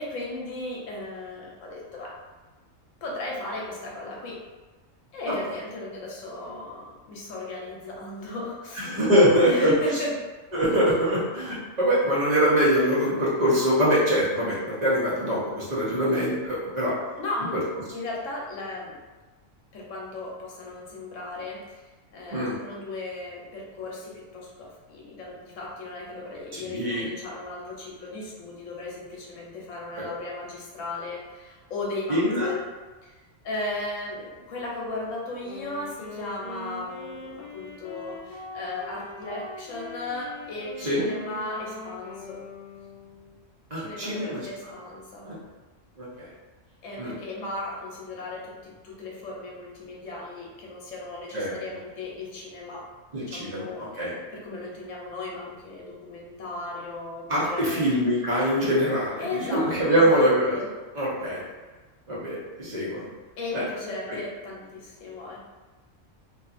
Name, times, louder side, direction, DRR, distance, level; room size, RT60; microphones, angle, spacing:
voice 1, 0.0-2.1 3.0-4.4 5.1-9.0 9.4-10.2 17.1-17.7 17.9-19.0 19.7-32.6 33.0-42.4 43.8-45.3 46.8-52.8 53.1-53.8 54.3-57.9 59.2-60.3 60.5-60.7 63.4-65.5, left 2 dB, 80° left, -3 dB, 1.1 m, -36 dB
voice 2, 8.8-9.7 10.5-16.9 22.3-22.5 26.5-27.1 30.0-30.1 32.1-32.5 40.8-41.1 43.7-44.4 45.3-45.4 46.0-46.3 47.0-47.1 51.3-51.5 53.1-53.7 54.0-54.1 57.3-60.6 60.9-61.4 62.1-63.1 63.5-63.6 64.1-64.2, equal, 40° right, -7 dB, 0.8 m, -23 dB
Wind instrument woodwind instrument, 35.4-43.4, left 2 dB, 55° left, 0.6 m, -42 dB
2.7 x 2.6 x 2.4 m, 1.2 s
omnidirectional pair, 1.3 m